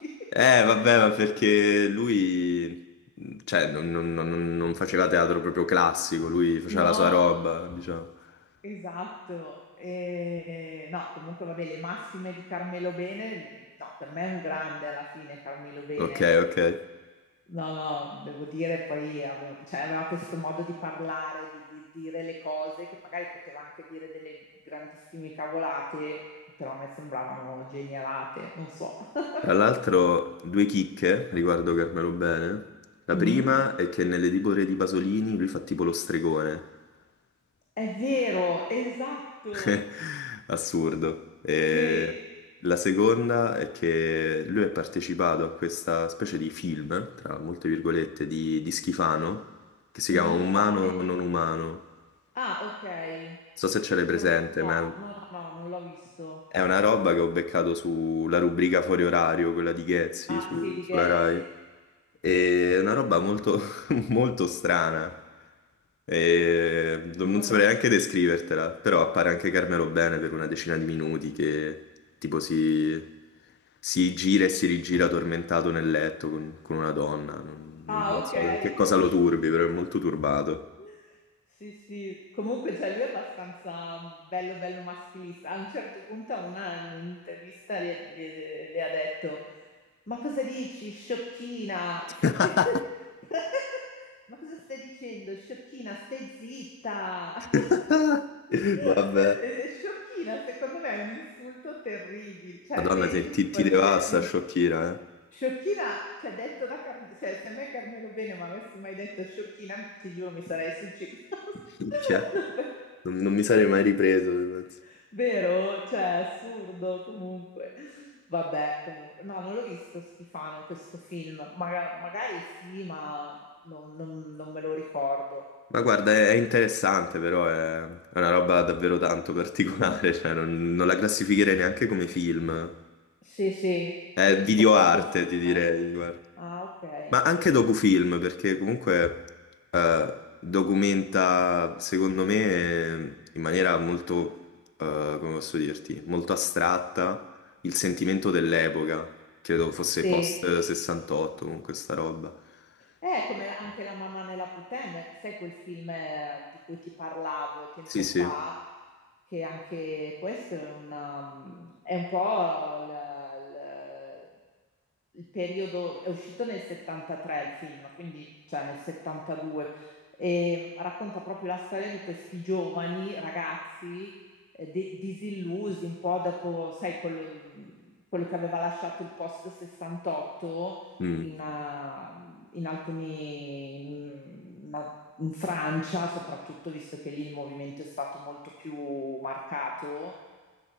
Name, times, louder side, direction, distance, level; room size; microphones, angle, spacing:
voice 1, 0.3-2.8 3.2-8.1 16.0-16.8 29.4-32.7 33.1-36.7 39.5-42.1 42.6-49.5 49.9-51.8 53.6-54.9 56.5-61.4 62.2-65.2 66.1-71.8 72.2-73.1 73.8-80.7 92.2-92.7 97.5-99.4 102.8-105.0 111.8-112.2 113.1-114.7 125.7-132.8 134.2-136.2 137.1-139.2 139.7-144.4 144.8-147.3 147.6-149.1 149.4-152.4 157.9-158.3 181.0-181.3, left 6 dB, 50° left, 0.4 m, -25 dB
voice 2, 6.7-7.1 8.6-13.5 13.8-16.2 17.5-24.3 24.7-26.2 26.6-29.4 33.1-33.5 37.8-39.7 41.7-42.1 50.1-50.4 50.8-50.9 52.3-53.4 54.1-54.3 54.6-56.4 60.3-61.1 67.2-67.6 77.9-78.8 80.8-81.0 81.6-89.4 90.1-92.7 93.3-94.1 94.4-97.4 98.8-104.2 105.3-111.4 111.9-112.7 114.8-120.0 120.3-123.4 123.6-125.4 133.2-133.9 134.3-134.4 134.7-135.0 135.4-135.6 136.4-137.1 150.0-150.3 153.0-157.9 158.2-158.5 159.3-164.3 165.1-169.9 170.2-174.1 174.6-177.8 178.1-180.7 181.2-184.9 185.2-190.1, left 2 dB, 35° left, 0.8 m, -34 dB
10.0 x 7.4 x 6.6 m
head